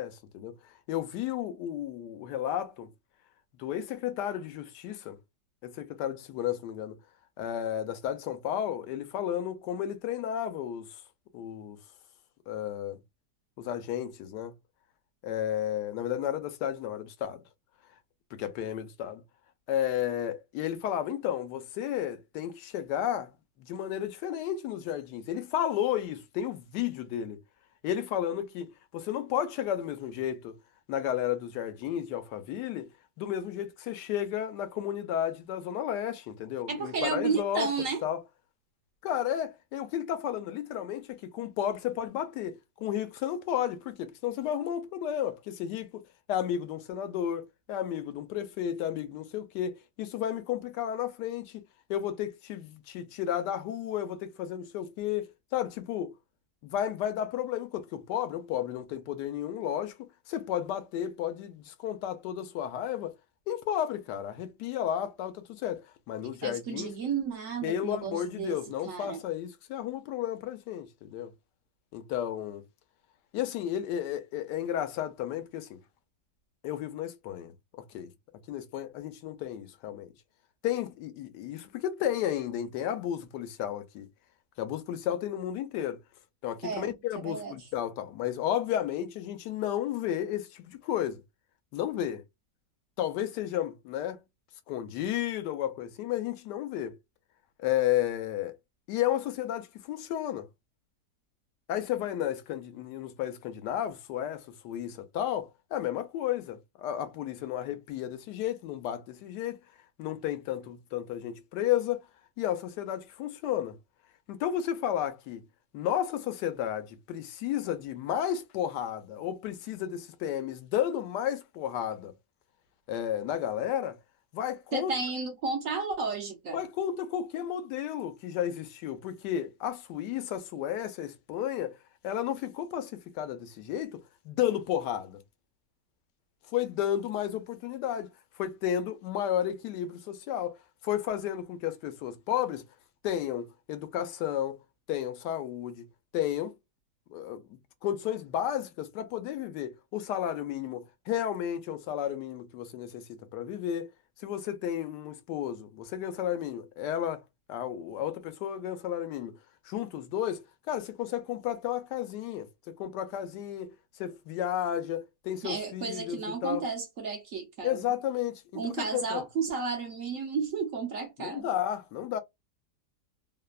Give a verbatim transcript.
processo, entendeu? Eu vi o, o- o relato do ex-secretário de Justiça, ex-secretário de Segurança, se não me engano, eh, da cidade de São Paulo, ele falando como ele treinava os, os, eh, os agentes, né? Eh, na verdade, não era da cidade, não, era do estado, porque a P M é do estado. Eh, e ele falava, então, você tem que chegar de maneira diferente nos jardins. Ele falou isso, tem o vídeo dele. Ele falando que você não pode chegar do mesmo jeito na galera dos jardins de Alphaville, do mesmo jeito que você chega na comunidade da Zona Leste, entendeu? É Em porque ele é o bonitão, Paraisópolis e né? tal. Cara, é, é, o que ele tá falando literalmente é que com pobre você pode bater, com rico você não pode. Por quê? Porque senão você vai arrumar um problema. Porque esse rico é amigo de um senador, é amigo de um prefeito, é amigo de não sei o quê. Isso vai me complicar lá na frente. Eu vou ter que te, te tirar da rua, eu vou ter que fazer não sei o quê. Sabe? Tipo, vai, vai dar problema. Enquanto que o pobre, o pobre não tem poder nenhum, lógico. Você pode bater, pode descontar toda a sua raiva em pobre, cara. Arrepia lá, tal, tá tudo certo. Mas nos Fico jardins. indignada com um Pelo amor negócio de Deus, desse, não cara. faça isso que você arruma problema pra gente, entendeu? Então, e assim, ele, é, é- é engraçado também porque assim, eu vivo na Espanha, ok. Aqui na Espanha a gente não tem isso, realmente. Tem, e, e- e isso porque tem ainda, hein? Tem abuso policial aqui. Porque abuso policial tem no mundo inteiro. Então aqui também É, tem isso é abuso verdade. policial e tal. Mas obviamente a gente não vê esse tipo de coisa. Não vê. Talvez seja, né, escondido, alguma coisa assim, mas a gente não vê. É, E é uma sociedade que funciona. Aí você vai na Escandi- nos países escandinavos, Suécia, Suíça, tal, é a mesma coisa. A, a polícia não arrepia desse jeito, não bate desse jeito, não tem tanto, tanta gente presa, e é uma sociedade que funciona. Então você falar que nossa sociedade precisa de mais porrada, ou precisa desses P Ms dando mais porrada, é, na galera, vai Você tá contra indo contra a lógica. Vai contra qualquer modelo que já existiu, porque a Suíça, a Suécia, a Espanha, ela não ficou pacificada desse jeito, dando porrada. Foi dando mais oportunidade, foi tendo maior equilíbrio social, foi fazendo com que as pessoas pobres tenham educação, tenham saúde, tenham ah, condições básicas para poder viver. O salário mínimo realmente é um salário mínimo que você necessita para viver. Se você tem um esposo, você ganha o salário mínimo, ela, a, a outra pessoa ganha o salário mínimo. Juntos os dois, cara, você consegue comprar até uma casinha. Você compra uma casinha, você viaja, tem seus É coisa que filhos e não tal. acontece por aqui, cara. Exatamente. Então Um o que casal acontece? com salário mínimo não compra Não casa. dá, não dá.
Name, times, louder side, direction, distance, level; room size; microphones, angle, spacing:
voice 1, 0.0-2.9 3.6-5.2 5.6-7.0 7.4-11.0 11.3-11.8 12.5-13.0 13.6-14.5 15.2-17.4 18.3-19.2 19.7-23.3 23.7-27.4 27.8-30.5 30.9-32.9 33.2-38.2 39.0-46.0 46.3-51.6 51.9-56.1 56.6-63.1 63.5-66.9 67.6-71.3 71.9-72.6 73.3-75.8 76.6-77.5 77.9-78.1 78.5-80.1 80.6-84.1 84.6-86.0 86.4-91.2 91.7-92.2 93.0-94.2 94.7-97.0 97.6-98.5 98.9-100.5 101.7-109.6 110.0-112.0 112.4-113.8 114.3-115.4 115.7-122.1 122.9-124.0 124.3-124.9 126.5-131.8 132.0-135.2 136.5-140.6 140.8-142.6 143.0-144.6 144.9-145.9 146.1-146.5 147.1-153.9 154.2-157.2 157.5-159.4 159.7-162.5 162.8-163.7 164.0-166.6 167.6-169.2 171.2-172.2, left 10 dB, 80° left, 1.2 m, -32 dB
voice 2, 36.7-38.0 66.4-68.6 68.9-69.2 86.6-87.6 124.7-126.6 165.4-167.8 168.5-171.5, right 5 dB, 65° right, 0.9 m, -33 dB
3.1 x 2.1 x 2.3 m
omnidirectional pair, 1.8 m